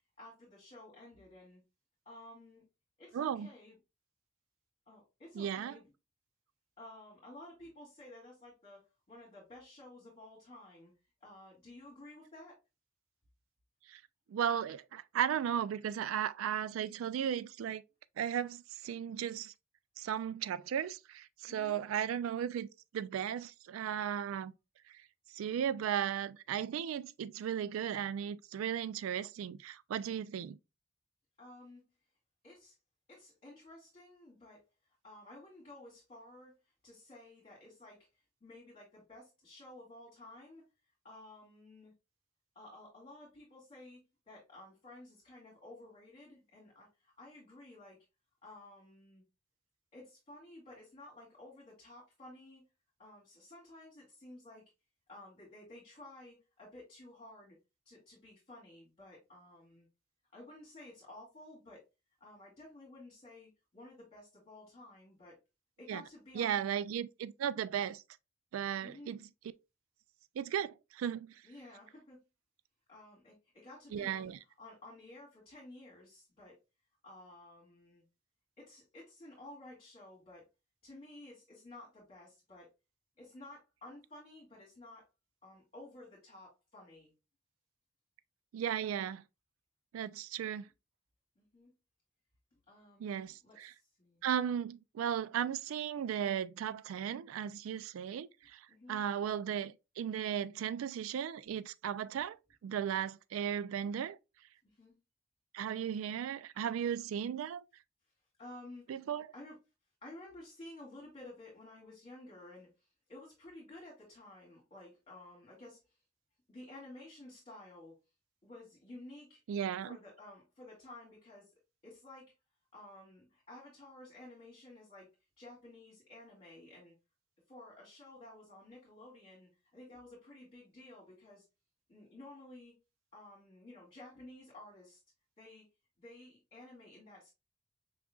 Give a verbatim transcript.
after the show ended, and um, it's Oh, okay. Oh, it's yeah. okay. Um, a lot of people say that that's like the one of the best shows of all time. Uh, do you agree with that? Well, I, I don't know because I, as I told you, it's like I have seen just some chapters, so I don't know if it's the best uh series, but I think it's it's really good and it's really interesting. What do you think? Um, it's it's interesting, but um, I wouldn't go as far to say that it's like maybe like the best show of all time. Um, a, a, a lot of people say that um, Friends is kind of overrated, and I, I agree. Like, um, it's funny, but it's not like over the top funny. Um, so sometimes it seems like um, that they, they try a bit too hard to, to be funny, but um, I wouldn't say it's awful, but um, I definitely wouldn't say one of the best of all time, but it Yeah, got to be yeah, on. like it's it's not the best, but Mm-hmm, it's it's it's good. yeah. um, it, it got to be Yeah, on, yeah. on on the air for ten years, but um, it's it's an all right show. But to me, it's it's not the best. But it's not unfunny, but it's not um over the top funny. Yeah, yeah. That's true. Hmm. Um, Yes. let's see. Um, well, I'm seeing the top ten, as you say. Hmm. Uh, well, the in the tenth position, it's Avatar, The Last Airbender. Hmm. Have you hear? Have you seen that Um, before? I rem- I remember seeing a little bit of it when I was younger, and it was pretty good at the time. Like, um, I guess the animation style was unique Yeah, for the um for the time because it's like um Avatar's animation is like Japanese anime, and for a show that was on Nickelodeon, I think that was a pretty big deal because n- normally um you know Japanese artists they they animate in that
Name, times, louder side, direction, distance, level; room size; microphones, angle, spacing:
voice 1, 0.2-1.6 2.1-2.6 3.0-3.8 4.9-5.9 6.8-10.9 11.2-12.6 21.4-21.8 31.4-31.8 32.4-32.7 33.1-34.6 35.0-36.5 36.8-38.1 38.4-40.6 41.0-41.9 42.6-44.0 44.3-48.0 48.4-49.2 49.9-52.6 53.0-54.7 55.1-57.6 57.9-59.9 60.3-61.8 62.2-65.4 65.8-66.5 68.8-69.1 71.4-72.2 72.9-76.6 77.0-78.0 78.6-80.5 80.8-82.7 83.2-85.1 85.4-87.1 91.4-91.7 92.7-94.3 98.7-99.0 104.6-104.9 108.4-109.0 109.3-109.6 110.0-116.0 116.5-118.0 118.4-119.4 119.8-121.5 121.8-122.3 122.7-125.1 125.4-126.9 127.5-131.4 131.9-132.8 133.1-135.0 135.4-135.7 136.0-137.3, left 1 dB, 30° left, 2.0 m, -53 dB
voice 2, 3.1-3.5 5.3-5.8 13.9-14.0 14.3-17.8 18.2-19.5 20.0-22.7 22.9-24.5 25.3-30.6 65.9-66.0 66.3-68.0 68.5-69.2 70.4-71.3 73.9-74.4 88.5-89.2 89.9-90.7 93.0-93.7 94.2-102.4 102.6-104.2 105.5-107.6 108.9-109.3 119.5-120.0, right 9 dB, 90° right, 0.3 m, -36 dB
4.9 x 3.6 x 2.2 m
head